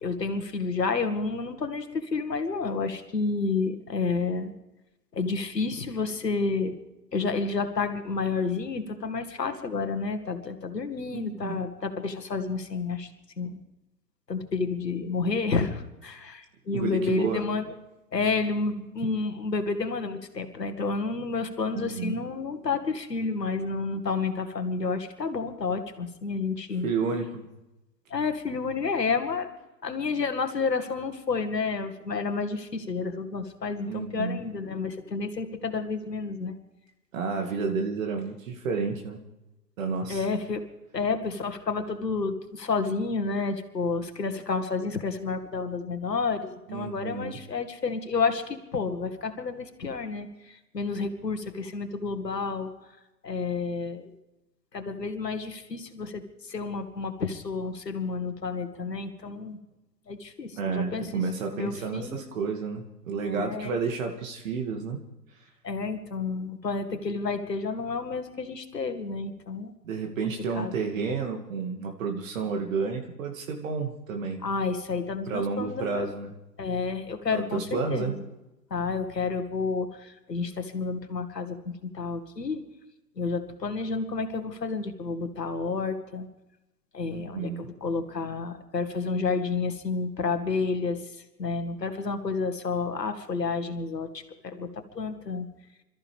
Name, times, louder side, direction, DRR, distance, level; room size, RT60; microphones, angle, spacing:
voice 1, 0.0-4.5 5.1-6.8 7.1-13.1 13.4-13.6 14.3-17.7 18.1-26.9 28.1-29.5 29.8-36.6 40.1-40.6 40.9-52.7 53.2-54.1 54.7-59.6 60.1-62.3 63.2-63.7 65.6-69.7 70.6-70.7 74.4-76.0 76.6-78.2 78.7-82.6 83.2-86.3 86.9-95.5, left 4 dB, 80° left, 7 dB, 1.9 m, -30 dB
voice 2, 11.1-11.6 16.7-17.4 21.7-22.2 26.8-27.5 33.8-34.4 37.1-39.2 39.8-40.2 46.7-47.4 60.6-65.0 69.8-74.4 75.3-76.3 77.3-78.1 87.1-87.7, right 5 dB, 55° right, 3 dB, 2.4 m, -31 dB
27.5 x 13.5 x 3.5 m, 0.97 s
figure-of-eight pair, 110°, 48 cm